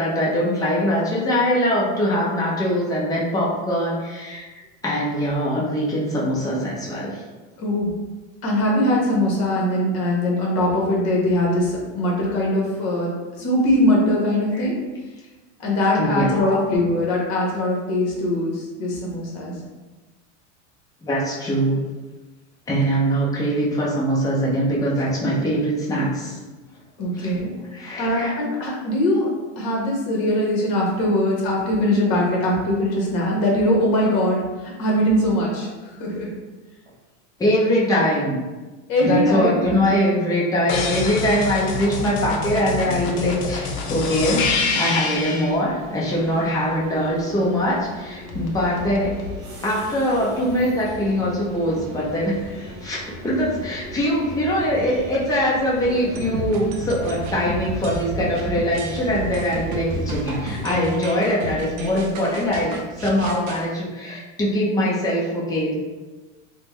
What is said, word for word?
But I don't like nachos. I love to have nachos and then popcorn and yeah, on weekend samosas as well. Oh, and have you had samosa and then and then on top of it they, they have this mutter kind of uh, soupy mutter kind of thing, and that adds a lot of Yeah, flavor. That adds a lot of taste to s- this samosas. that's true. And I'm now craving for samosas again because that's my favorite snacks. Okay. Uh, and uh, do you have this realization afterwards, after you finish a packet, after you finish a snack, that you know, oh my god, I have eaten so much Every time. every That's what, you time? know, every time, every time I finish my packet and then I be like, okay, I have a little more. I should not have indulged so much. But then after two minutes, that feeling also goes. But then because few, you know, it, it has a very few so, uh, timing for this kind of realization, and then I'll be like, it's okay. I enjoyed it. That is more important. I somehow managed to keep myself okay.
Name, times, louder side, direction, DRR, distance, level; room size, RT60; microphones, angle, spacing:
voice 1, 0.0-7.2 14.6-14.7 16.0-16.6 21.0-21.8 22.7-26.4 27.1-27.4 27.7-28.3 37.4-38.4 39.0-49.2 49.6-65.8, equal, 10° left, -5 dB, 0.5 m, -22 dB
voice 2, 7.6-7.9 8.4-13.1 13.4-14.8 15.6-19.5 25.2-25.3 27.0-27.5 28.0-29.3 29.6-36.3 38.9-39.8, left 1 dB, 40° left, -3 dB, 1.1 m, -21 dB
sound 1, 40.7-45.5 48.3-49.4, left 4 dB, 60° left, 0.6 m, -27 dB
sound 2, 43.6-61.0, equal, 35° right, 0.8 m, -37 dB
sound 3, 56.2-63.7, right 3 dB, 60° right, 0.6 m, -32 dB
3.4 x 2.2 x 3.0 m, 1.2 s
supercardioid pair, 140°, 39 cm